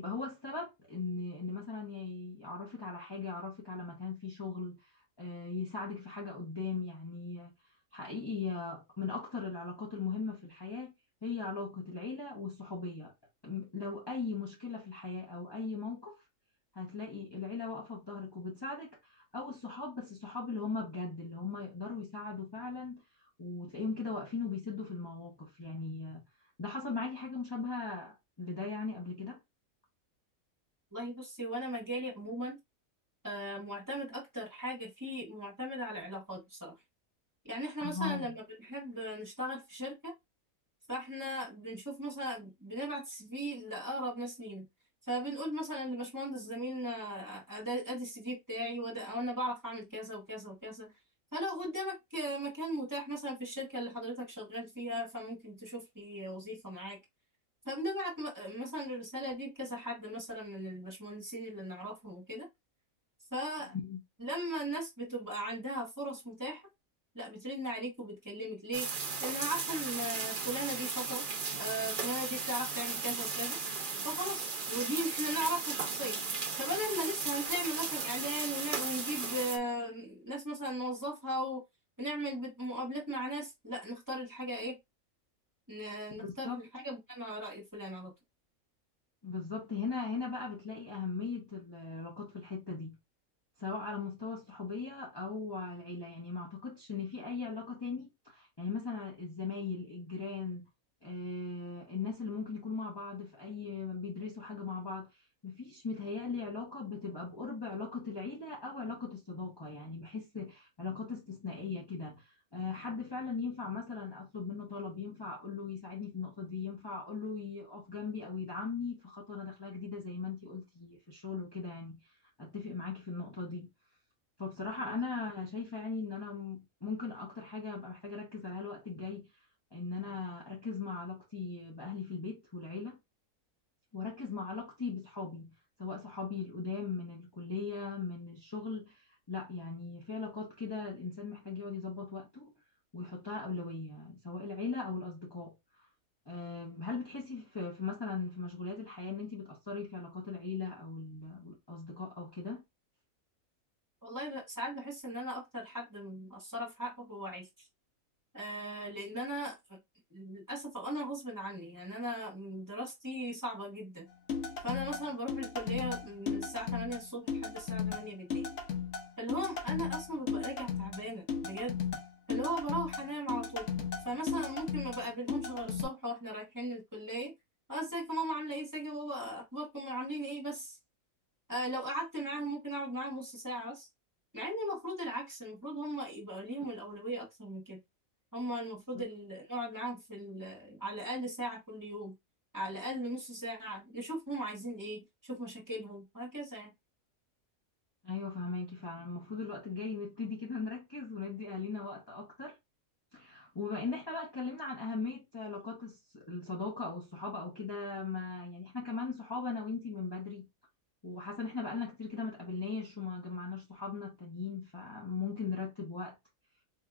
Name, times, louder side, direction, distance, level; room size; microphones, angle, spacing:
voice 1, 0.0-4.8 5.2-7.5 7.9-10.9 11.2-13.1 13.4-16.2 16.7-23.0 23.4-26.2 26.6-29.4 37.8-38.3 63.8-64.0 86.1-86.6 89.2-93.0 93.6-100.6 101.0-105.1 105.4-122.0 122.4-123.7 124.4-129.3 129.7-133.0 133.9-135.5 135.8-142.5 142.9-145.5 146.3-152.6 188.9-189.0 198.0-202.6 203.1-210.5 211.0-216.2, left 4 dB, 20° left, 0.8 m, -39 dB
voice 2, 30.9-32.6 33.2-36.7 37.4-40.1 40.9-44.7 45.1-50.9 51.3-57.0 57.6-62.5 63.3-63.7 64.2-66.6 67.1-68.9 69.2-71.2 71.5-73.6 74.0-76.2 76.6-81.6 82.0-84.8 85.7-88.1 124.8-124.9 154.0-157.7 158.3-159.8 160.1-164.1 164.6-168.5 169.2-171.8 172.3-173.7 174.0-177.3 177.7-180.8 181.5-183.9 184.3-187.8 188.3-192.1 192.5-196.7, equal, 15° right, 1.5 m, -38 dB
sound 1, 68.7-79.6, right 5 dB, 45° right, 0.8 m, -36 dB
sound 2, 164.3-175.8, left 6 dB, 60° left, 1.2 m, -36 dB
4.7 x 2.8 x 2.4 m
omnidirectional pair, 1.5 m